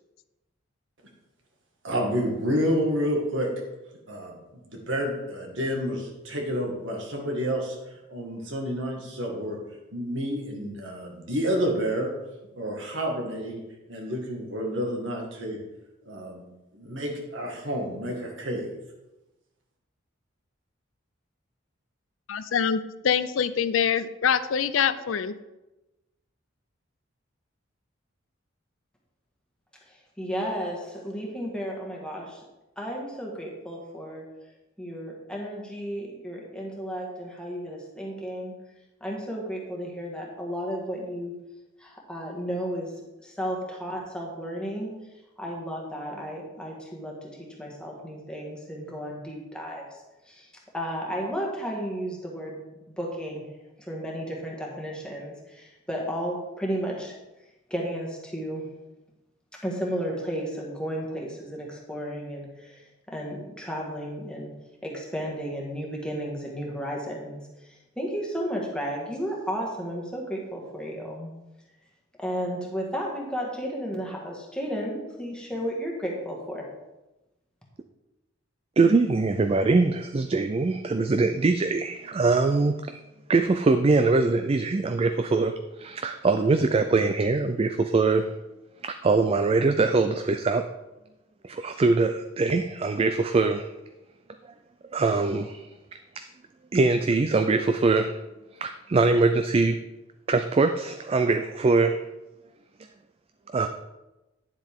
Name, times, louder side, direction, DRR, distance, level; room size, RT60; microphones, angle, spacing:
voice 1, 1.8-3.5 4.1-7.8 8.1-9.6 9.9-12.1 12.6-13.6 13.9-15.6 16.1-16.4 16.7-18.8, equal, 70° right, 0 dB, 1.9 m, -29 dB
voice 2, 22.3-25.4, left 7 dB, 80° left, 13 dB, 0.5 m, -25 dB
voice 3, 30.2-32.4 32.8-34.2 34.8-38.5 39.0-41.3 41.8-42.9 43.2-44.9 45.4-49.8 50.3-50.5 50.7-53.5 53.9-57.1 57.7-58.7 59.6-64.5 64.8-67.5 67.9-71.3 72.2-76.6, equal, 5° left, -2 dB, 1.7 m, -33 dB
voice 4, 78.8-83.0 83.3-88.3 88.8-90.6 91.5-93.7 94.9-95.6 96.1-96.3 96.7-98.2 98.6-99.8 100.3-102.0 103.5-103.7, right 3 dB, 30° right, 8 dB, 0.4 m, -23 dB
9.8 x 7.4 x 3.6 m, 1.0 s
head